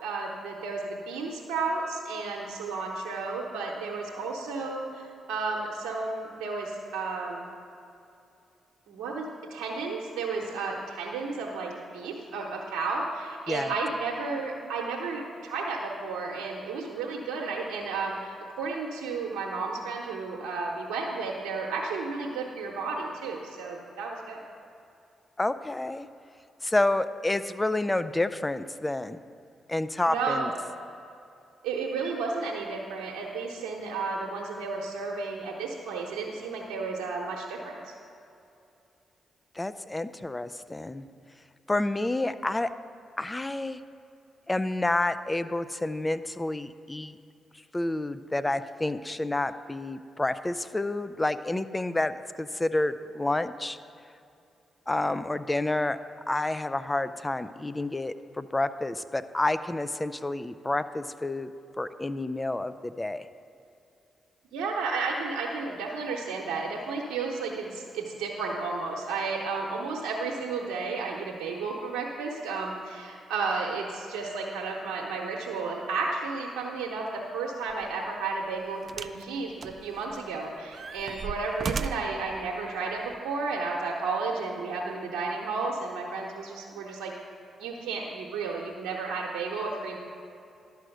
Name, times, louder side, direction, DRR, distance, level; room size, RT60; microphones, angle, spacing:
voice 1, 0.0-7.5 8.9-24.4 30.1-30.5 31.6-37.8 64.5-87.1 87.6-90.0, right 4 dB, 85° right, -2 dB, 0.9 m, -32 dB
voice 2, 25.4-26.1 26.6-29.2 29.7-30.5 39.6-41.0 41.7-42.7 43.2-43.8 44.5-47.2 47.7-53.8 54.9-56.0 56.3-61.5 61.8-63.2, left 2 dB, 20° left, 13 dB, 0.5 m, -29 dB
sound 1, 77.7-77.9 78.9-79.2 79.6-80.3 80.7-82.2 83.1-83.2, right 5 dB, 50° right, 0.4 m, -35 dB
11.5 x 4.9 x 7.8 m, 2.6 s
supercardioid pair, 55°, 0 cm